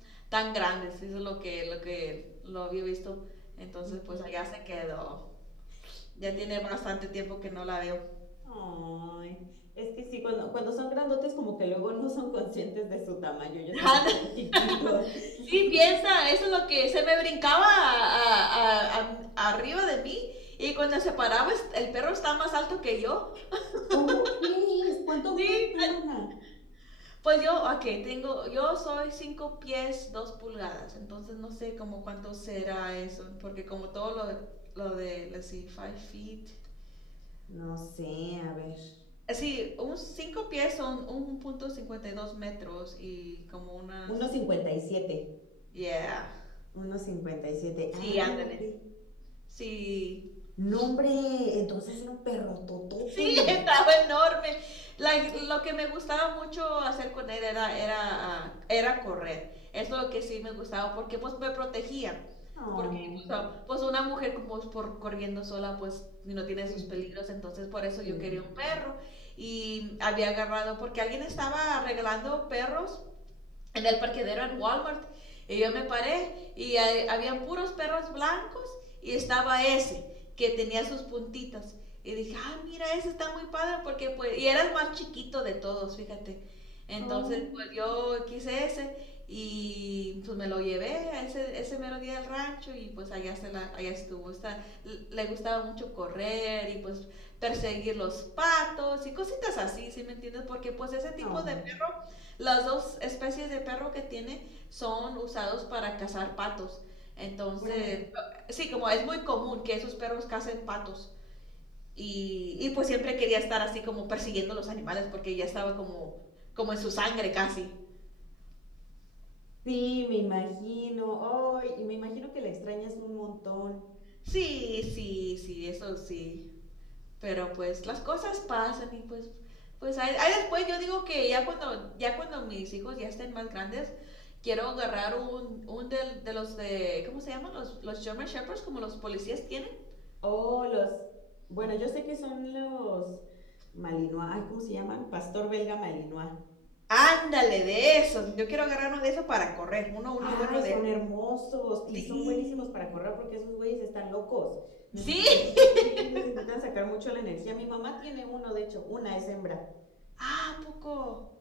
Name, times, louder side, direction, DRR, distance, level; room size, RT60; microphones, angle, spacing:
voice 1, 0.3-3.1 3.6-5.2 5.8-8.0 13.7-14.3 14.5-14.8 15.5-24.0 25.4-25.9 27.0-34.4 34.8-36.4 39.3-44.1 45.7-46.3 48.0-48.6 49.6-50.2 53.1-59.4 59.7-62.2 62.8-66.0 66.2-73.0 73.7-78.7 79.0-80.0 80.4-81.6 82.0-86.3 86.9-104.4 104.7-106.8 107.2-108.2 108.5-111.0 112.0-116.1 116.6-117.7 124.3-126.4 127.2-129.3 129.8-139.7 146.9-150.8 152.0-152.9 154.9-155.8 160.2-161.2, equal, ahead, -3 dB, 2.0 m, -31 dB
voice 2, 3.8-4.4 6.2-6.5 8.4-9.5 9.8-13.9 14.4-15.8 23.5-23.6 23.9-26.3 37.5-38.9 44.0-45.2 46.7-48.8 50.6-53.5 62.6-63.3 66.7-66.9 68.0-68.4 87.0-87.7 101.2-101.7 107.6-108.0 119.6-123.9 140.2-140.9 141.5-143.2 143.7-146.3 150.2-154.5 154.9-159.6, left 1 dB, 65° left, 4 dB, 1.5 m, -33 dB
11.0 x 4.3 x 2.3 m, 0.84 s
head